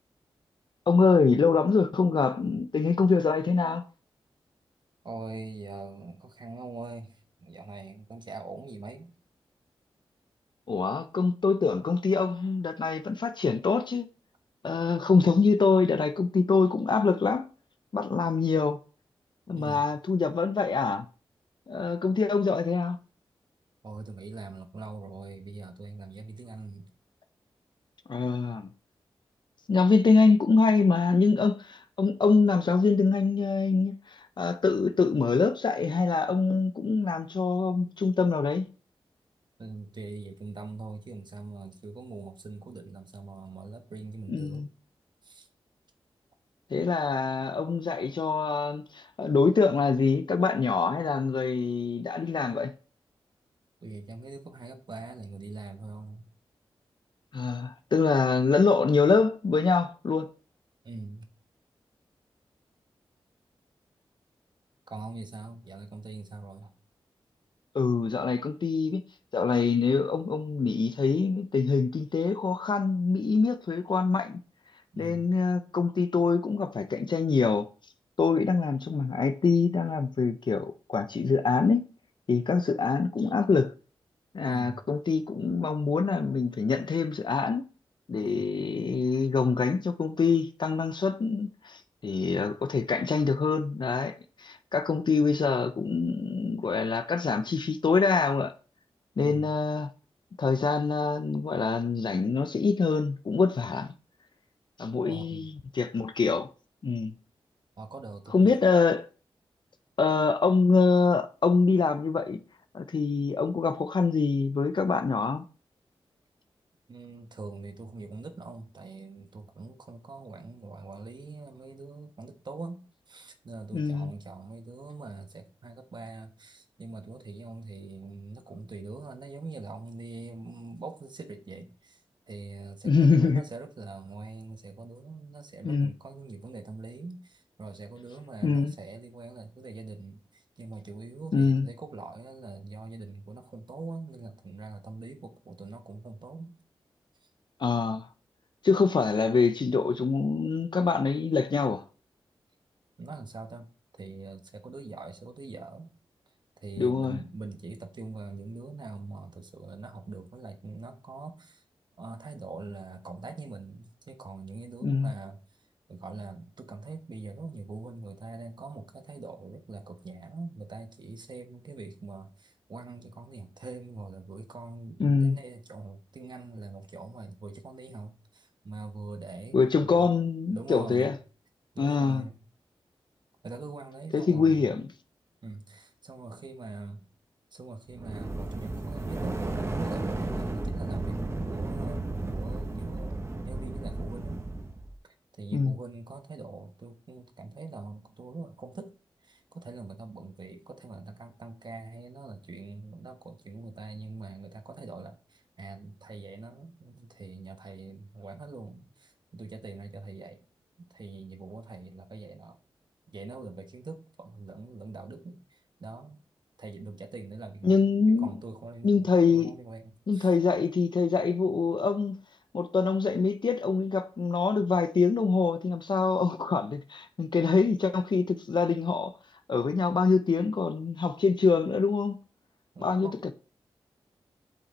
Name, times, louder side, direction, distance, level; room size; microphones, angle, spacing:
voice 1, 0.9-3.8 10.7-14.1 14.6-17.5 17.9-18.8 19.5-21.1 21.7-23.0 28.1-28.7 29.7-38.7 44.3-44.7 46.7-52.7 57.3-60.3 67.7-69.0 69.3-74.4 75.0-77.7 78.2-81.8 82.3-83.7 84.3-87.6 88.1-98.5 99.2-99.9 100.4-103.9 104.8-106.5 106.8-107.1 108.3-109.1 110.0-112.4 112.7-115.4 123.7-124.1 132.8-133.4 135.6-135.9 138.4-138.7 141.3-141.7 147.6-148.1 148.6-151.8 156.8-157.2 164.8-165.1 175.0-175.4 179.5-181.1 181.8-182.2 184.1-184.9 195.5-195.8 217.6-218.3 218.8-219.5 220.1-222.2 222.5-229.1 229.5-232.2 232.8-233.3, left 4 dB, 55° left, 0.6 m, -25 dB
voice 2, 5.0-9.1 19.5-19.9 23.8-26.9 39.6-44.7 45.2-45.5 47.7-47.8 53.8-56.3 60.8-61.3 64.9-66.7 74.9-75.3 84.4-84.8 88.2-88.5 99.2-99.5 105.0-105.5 107.8-108.6 116.9-122.8 123.1-132.0 132.3-146.5 153.0-153.7 154.0-155.9 156.6-161.6 162.0-165.4 165.9-180.1 180.5-181.2 181.7-182.4 183.4-184.8 185.4-187.1 187.5-194.4 195.0-198.9 199.2-210.4 210.8-212.6 213.1-216.2 216.6-220.3 232.7-233.2, right 3 dB, 50° right, 1.2 m, -43 dB
sound 1, 187.9-194.9, right 2 dB, 30° right, 1.1 m, -33 dB
8.1 x 5.9 x 4.2 m
cardioid pair, 70°, 10 cm